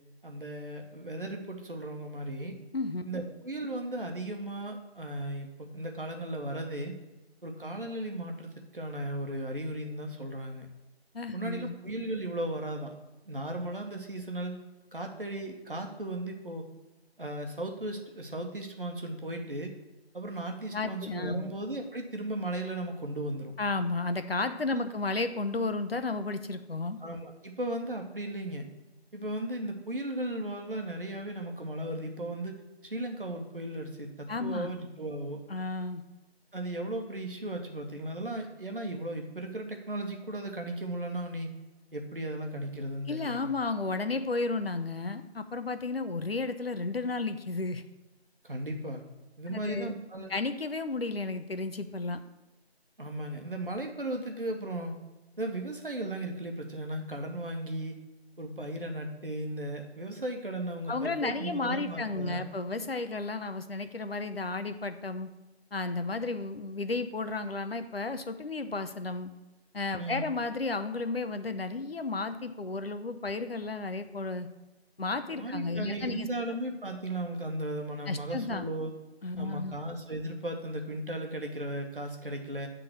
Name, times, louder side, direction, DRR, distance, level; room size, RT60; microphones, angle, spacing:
voice 1, 0.2-2.6 3.0-7.0 7.4-10.7 11.3-12.9 13.3-14.6 14.9-16.7 17.2-19.7 20.1-23.5 24.7-24.9 27.0-28.7 29.1-35.4 36.5-41.5 41.9-43.5 48.4-49.0 49.4-50.3 53.0-55.0 55.4-58.0 58.4-62.5 70.0-70.3 75.4-78.9 79.4-82.7, right 1 dB, 55° right, 3 dB, 1.2 m, -36 dB
voice 2, 2.7-3.0 11.1-11.7 20.7-21.4 23.6-27.0 34.3-34.7 35.5-36.0 43.1-47.8 49.5-49.9 50.3-52.2 60.9-65.3 65.7-69.3 69.7-74.5 75.0-76.3 78.1-78.7 79.2-79.8, left 3 dB, 65° left, 9 dB, 0.7 m, -33 dB
8.2 x 3.8 x 6.0 m, 1.1 s
figure-of-eight pair, 175°, 33 cm